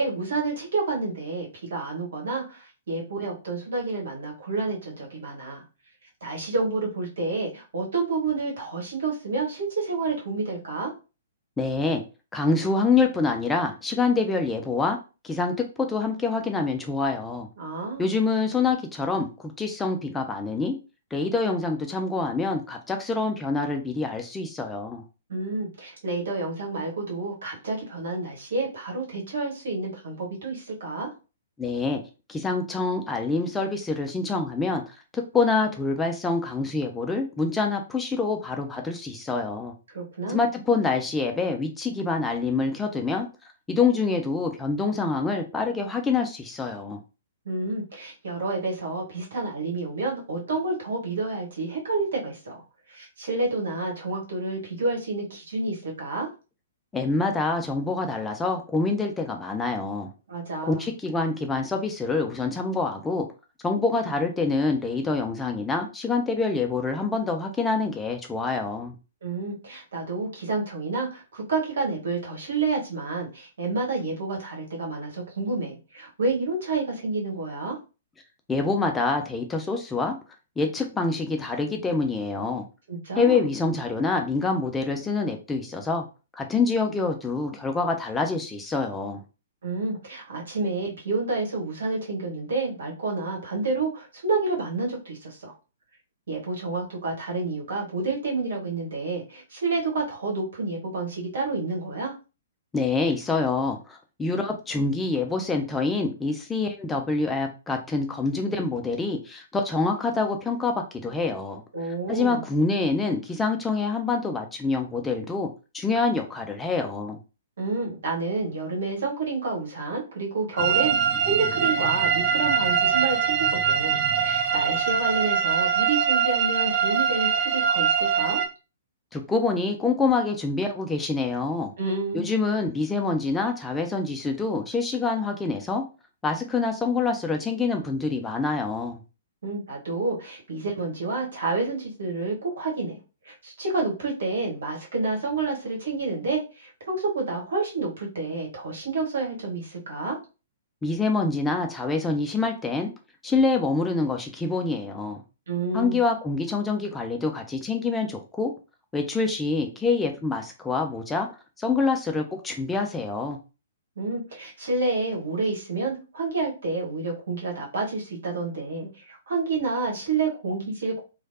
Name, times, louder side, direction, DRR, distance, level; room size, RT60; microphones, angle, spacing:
voice 1, 0.0-5.6 6.2-10.9 17.6-18.1 25.3-31.1 39.9-40.4 47.4-52.6 52.9-56.3 60.3-60.9 69.2-77.8 82.9-83.4 89.6-95.5 96.3-102.1 111.7-112.5 117.6-128.4 131.8-132.3 139.4-143.0 143.2-150.2 155.5-156.0 164.0-171.0, right 3 dB, 60° right, -1 dB, 1.3 m, -29 dB
voice 2, 11.6-12.0 12.3-15.0 15.2-17.5 18.0-20.8 21.1-25.0 31.6-32.0 32.3-39.7 40.3-43.3 43.7-47.0 56.9-60.1 60.7-63.3 63.6-69.0 78.5-80.2 80.6-82.6 83.2-86.1 86.3-89.2 102.7-111.6 112.1-115.5 115.7-117.2 129.1-131.7 132.1-135.8 136.2-139.0 150.8-152.9 153.2-155.2 155.7-158.5 158.9-161.3 161.6-163.4, left 3 dB, 10° left, 3 dB, 0.4 m, -26 dB
sound 1, 120.6-128.5, right 7 dB, 40° right, 0.5 m, -23 dB
3.1 x 2.3 x 2.8 m, 0.31 s
figure-of-eight pair, 115°, 0 cm